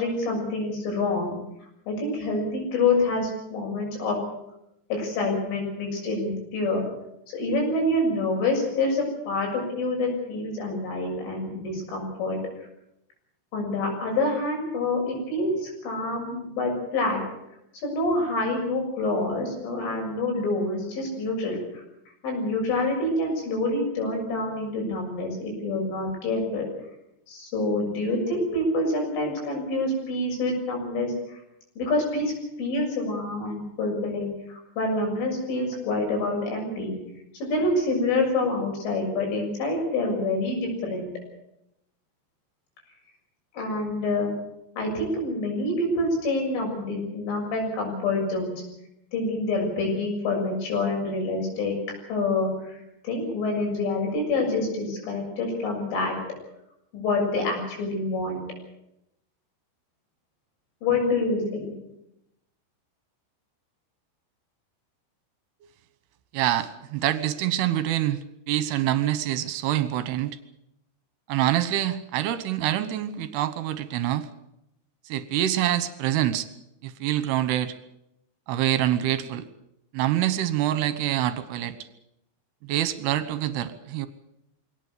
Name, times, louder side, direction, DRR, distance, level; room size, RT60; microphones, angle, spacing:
voice 1, 0.0-1.4 1.9-4.2 4.9-6.8 7.3-12.4 13.5-17.2 17.8-21.8 22.2-26.7 27.3-31.4 31.8-32.3 32.6-37.0 37.4-41.1 43.5-44.3 44.8-48.5 49.1-51.8 52.1-56.2 56.9-58.4 60.8-61.7, left 2 dB, 75° left, 1 dB, 9.3 m, -27 dB
voice 2, 66.3-68.2 68.5-70.4 71.3-74.3 75.1-76.5 76.8-77.7 78.5-79.5 79.9-81.7 82.7-84.1, right 12 dB, 70° right, 12 dB, 2.8 m, -25 dB
22.5 x 18.0 x 8.1 m, 0.83 s
omnidirectional pair, 5.8 m